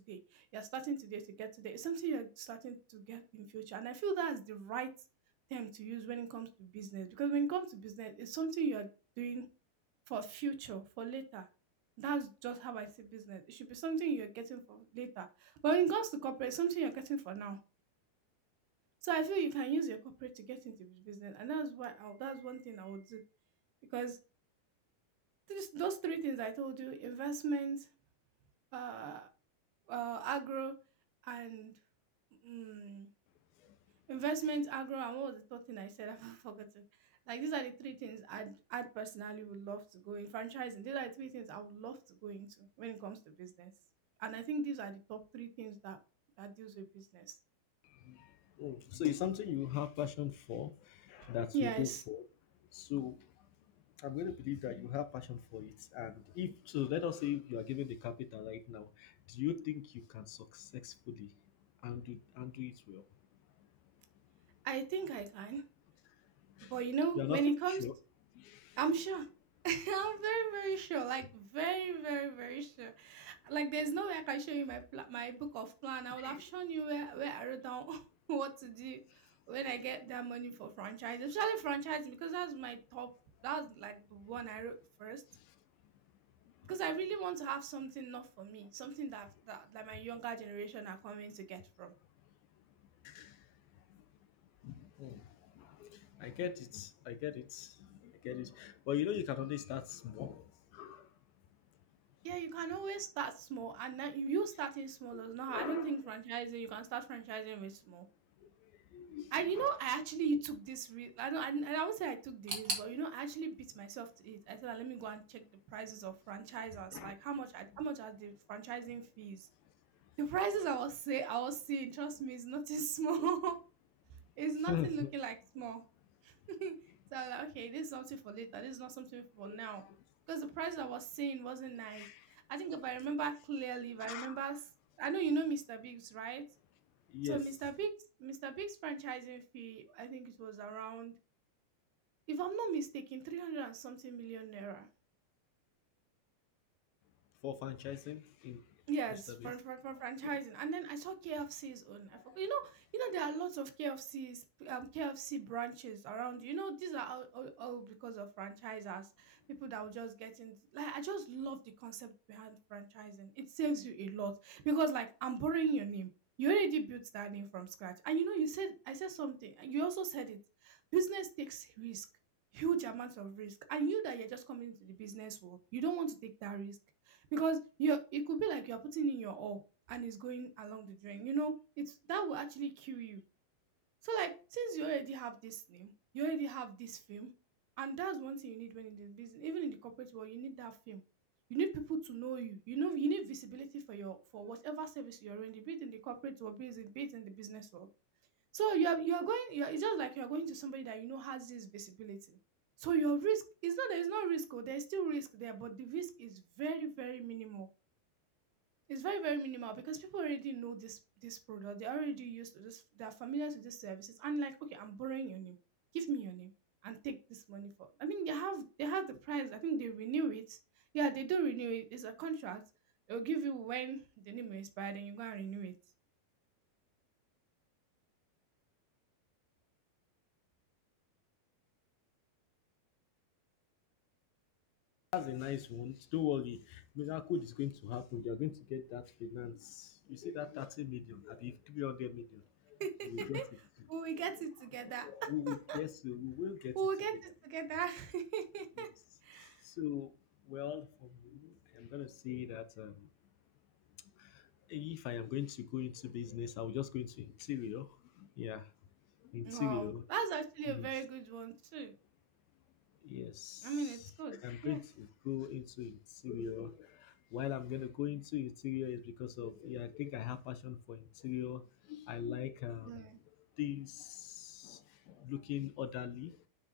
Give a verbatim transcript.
today. You're starting today to get today. It's something you're starting to get in future. And I feel that's the right term to use when it comes to business. Because when it comes to business, it's something you're doing for future, for later. That's just how I see business. It should be something you're getting for later. But when it comes to corporate, it's something you're getting for now. So I feel you can use your corporate to get into business, and that's why I, that's one thing I would do, because this, those three things I told you: investment, uh, uh, agro, and um, investment, agro, and what was the third thing I said? I've forgotten. Like these are the three things I'd, I'd personally would love to go in. Franchising. These are the three things I would love to go into when it comes to business, and I think these are the top three things that that deals with business. Mm. So it's something you have passion for that you go Yes. for. So I'm going to believe that you have passion for it. And if so, let us say you are given the capital right now. Do you think you can successfully handle handle it well? I think I can. But you know, You're not when so it comes, sure. I'm sure. I'm very, very sure. Like very, very, very sure. Like there's no way I can show you my pla- my book of plan. I would have shown you where, where I wrote down what to do when I get that money for franchise, especially franchising, because that's my top. That's like the one I wrote first. Because I really want to have something not for me, something that that, that my younger generation are coming to get from. Mm. I get it. I get it. I get it. But you know, you can only start small. Yeah, you can always start small, and then you starting small does not. I don't think franchising. You can start franchising with small. And you know, I actually took this risk. I don't. I, and I won't say I took the risk, but you know, I actually beat myself to it. I said, let me go and check the prices of franchisers, like how much. I, how much are the franchising fees? The prices I was say I was seeing. Trust me, is nothing small. It's nothing looking like small. So I was like, okay, this is something for later. This is not something for now. Because the price I was seeing wasn't nice. I think if I remember clearly, if I remember, s- I know you know mister Biggs, right? So mister Yes. Biggs, mister Biggs franchising fee, I think it was around, if I'm not mistaken, three hundred and something million naira. For franchising in Yes, mister for, Beast. for, for franchising. And then I saw K F C's own. I forgot, you know, you know, there are lots of K F C's, um, K F C branches around. You know, these are all, all, all because of franchisers, people that will just get in. Like, I just love the concept behind franchising. It saves you a lot because, like, I'm borrowing your name. You already built that name from scratch, and you know, you said I said something. And you also said it. Business takes risk, huge amounts of risk, and you that you're just coming into the business world, you don't want to take that risk because you it could be like you're putting in your all and it's going along the drain. You know, it's that will actually kill you. So like since you already have this name, you already have this fame, and that's one thing you need when in the business, even in the corporate world, you need that fame. You need people to know you. You know, you need visibility for your for whatever service you're in, be it in the corporate world, be it be it in the business world. So you're you're going you're it's just like you're going to somebody that you know has this visibility. So your risk is not there's no risk, oh, there's still risk there, but the risk is very, very minimal. It's very, very minimal because people already know this this product. They're already used to this, they're familiar to these services. And like, okay, I'm borrowing your name. Give me your name and take this money for I mean they have they have the price. I think they renew it. Yeah, they do renew it. It's a contract. They'll give you when the name will expire, then you go and renew it. That's a nice one. Don't worry. Miracle is going to happen. You are going to get that finance. You see that thirty million, I mean three hundred million. You will get it. We will get it together. We will, yes, we will get We it will get together. it together. Yes. So, well, for me, I'm going to say that um, if I am going to go into business, I will just go into interior. Yeah, Wow, interior. that's actually a very Yes. good one too. I mean, it's Yes, good. I'm going Yeah. to go into interior. While I'm going to go into interior is because of yeah, I think I have passion for interior. I like um, Yeah. things looking orderly.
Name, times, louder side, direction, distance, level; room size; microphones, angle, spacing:
voice 1, 0.1-4.9 5.5-8.9 9.2-9.4 10.1-11.5 12.0-17.6 19.0-23.2 23.9-24.2 25.5-27.9 28.7-29.3 29.9-30.7 31.2-31.7 32.4-33.1 34.1-36.8 37.3-42.0 42.2-43.7 44.2-46.0 46.4-47.2 51.5-52.0 64.6-65.6 66.7-67.8 68.8-69.3 69.6-78.0 78.3-79.0 79.5-83.1 83.4-84.7 85.0-85.2 86.7-91.9 102.2-108.1 109.3-115.5 115.7-119.5 120.2-123.6 124.4-125.8 126.5-126.8 127.1-129.9 130.3-132.1 132.5-134.6 135.0-136.4 137.2-137.9 138.2-141.1 142.3-144.9 148.9-166.1 166.4-170.4 170.6-172.1 172.5-176.8 177.1-179.6 179.9-183.2 184.0-187.3 187.8-191.0 191.5-197.9 198.5-202.4 202.8-207.7 208.9-215.6 215.9-216.5 216.8-220.6 220.9-222.6 223.1-224.0 224.2-225.7 242.8-243.4 243.9-245.8 246.8-248.9 249.2-249.6 259.5-261.9 263.6-264.4 264.6-264.8 272.9-273.2, right 6 dB, 90° right, 3.2 m, -38 dB
voice 2, 47.8-52.2 52.7-53.5 54.0-61.3 61.8-63.0 66.6-66.8 67.2-67.4 67.7-67.9 68.3-68.8 76.2-76.4 85.3-85.5 86.6-86.8 93.0-93.5 93.9-94.0 94.6-101.1 105.1-105.2 105.5-106.0 108.4-109.7 116.9-117.1 124.7-125.1 129.4-130.0 131.9-132.3 134.0-134.5 137.1-137.5 147.4-148.7 149.3-149.5 149.9-150.0 152.1-152.4 235.1-242.4 242.7-242.8 243.1-243.5 244.8-246.8 248.8-248.9 249.4-250.1 250.4-253.1 254.2-258.7 259.2-260.0 260.7-260.9 263.0-273.1 273.6-276.4, left 11 dB, 75° left, 2.5 m, -40 dB
sound 1, 112.5-115.3 115.6-116.4 116.7-116.8 117.7-117.8, right 3 dB, 35° right, 2.1 m, -44 dB
9.8 x 6.8 x 2.9 m
omnidirectional pair, 4.4 m